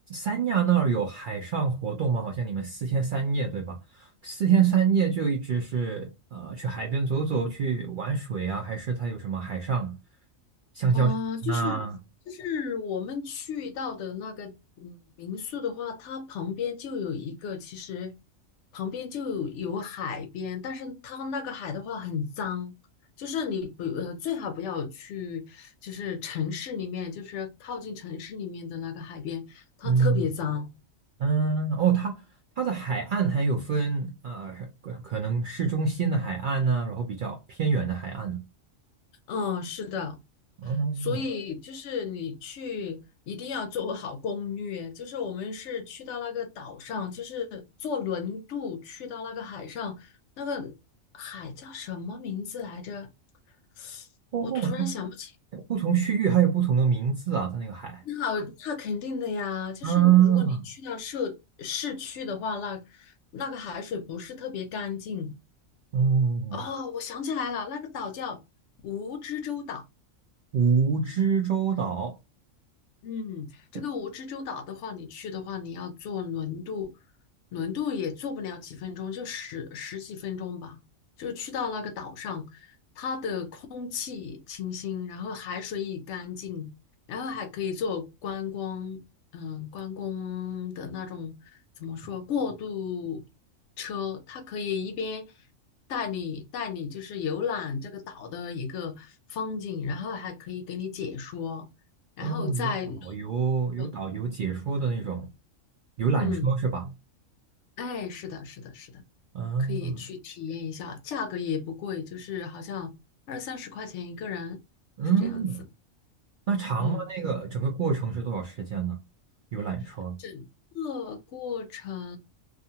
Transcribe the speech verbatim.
三亚那儿有海上活动吗？好像你们四天三夜，对吧？四天三夜就一直是呃去海边走走，去玩水啊，还是它有什么海上香蕉船啊，就是啊？就是我们去到的那个嗯民宿的话，它旁边就有一个，其实旁边就有有海边，但是它那个海的话很脏，就是你不呃最好不要去，就是城市里面，就是靠近城市里面的那个海边，它特别嗯脏。嗯，哦，它它的海岸还有分呃，可可能市中心的海岸呢，然后比较偏远的海岸呢。嗯，是的。所哦，以就是你去一定要做好攻略，就是我们是去到那个岛上，就是坐轮渡去到那个海上，那个海叫什么名字来着？我突然哦，想不起。它不同区域还有不同的名字啊，它那个海。那那肯定的呀，就是如果你嗯，去到市市区的话，那那个海水不是特别干净。嗯，哦，我想起来了，那个岛叫蜈支洲岛。蜈支洲岛。嗯，这个蜈支洲岛的话，你去的话，你要坐轮渡，轮渡也坐不了几分钟，就十十几分钟吧。就是去到那个岛上，它的空气清新，然后海水也干净，然后还可以做观光，嗯、观光的那种怎么说过渡车，它可以一边带你带你就是游览这个岛的一个风景，然后还可以给你解说。然后哦，有在导游有导游解说的那种游览车嗯，是吧？哎，是的，是的，是的，可以嗯去体验一下，价格也不贵，就是好像二三十块钱一个人，是这样嗯，子。那长吗？嗯，那个整个过程是多少时间呢？游览车。整个过程。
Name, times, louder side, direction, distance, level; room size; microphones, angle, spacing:
voice 1, 0.1-10.0 10.7-11.1 11.4-12.0 29.8-30.2 31.2-32.2 32.6-38.4 40.6-41.2 54.3-54.9 55.5-58.0 59.8-60.6 65.9-66.6 70.5-72.2 73.7-73.8 102.2-102.7 103.1-105.3 106.0-106.9 109.3-110.0 115.0-115.6 116.5-119.0 119.5-120.2, right 6 dB, 65° right, 0.5 m, -26 dB
voice 2, 10.9-11.8 12.3-18.1 18.7-22.7 23.2-30.7 39.3-40.2 40.6-43.0 43.3-50.7 51.1-53.1 53.8-54.1 54.4-55.3 58.0-65.4 66.5-68.4 68.8-69.8 73.0-76.9 77.5-80.8 81.2-86.7 87.1-89.0 89.3-93.2 93.8-95.3 95.9-101.7 102.2-103.1 103.8-104.0 106.2-106.5 107.8-109.0 109.6-112.9 113.3-114.6 115.2-115.5 116.8-117.0 120.2-120.5 120.7-122.2, left 6 dB, 70° left, 0.8 m, -34 dB
2.5 x 2.4 x 2.7 m
omnidirectional pair, 1.4 m